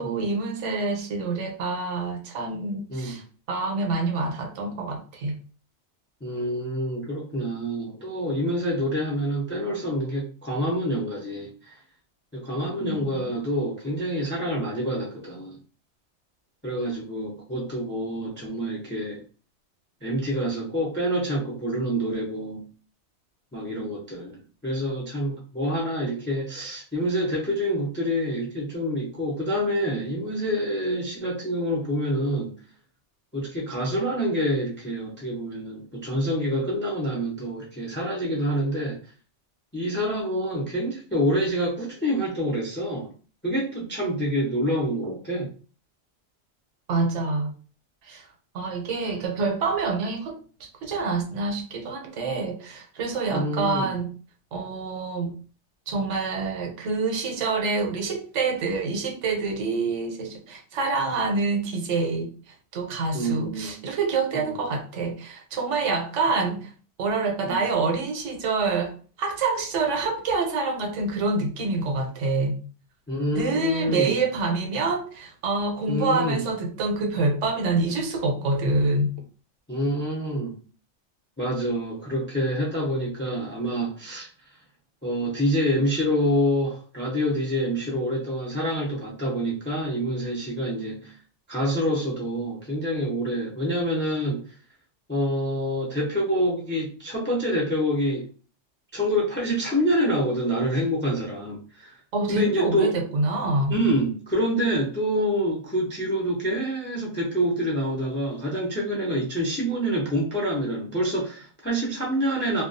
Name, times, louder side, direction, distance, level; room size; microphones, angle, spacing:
voice 1, 0.0-3.2 3.5-5.4 12.7-13.3 46.9-47.5 48.0-48.3 48.5-54.1 54.5-55.3 55.9-62.3 62.7-66.7 67.0-72.5 73.3-79.1 102.1-103.7, right 3 dB, 80° right, 1.0 m, -26 dB
voice 2, 2.9-3.2 6.2-11.7 12.3-15.6 16.6-19.2 20.0-22.6 23.5-32.5 33.3-39.0 39.7-43.1 43.4-45.5 53.3-53.9 63.1-63.7 64.4-64.7 67.5-67.6 73.1-74.1 75.9-76.4 79.7-80.6 81.4-84.3 85.0-91.2 91.5-94.4 95.1-98.3 98.9-101.9 102.3-102.9 103.7-112.6, equal, 15° left, 0.4 m, -27 dB
2.3 x 2.2 x 2.5 m
omnidirectional pair, 1.2 m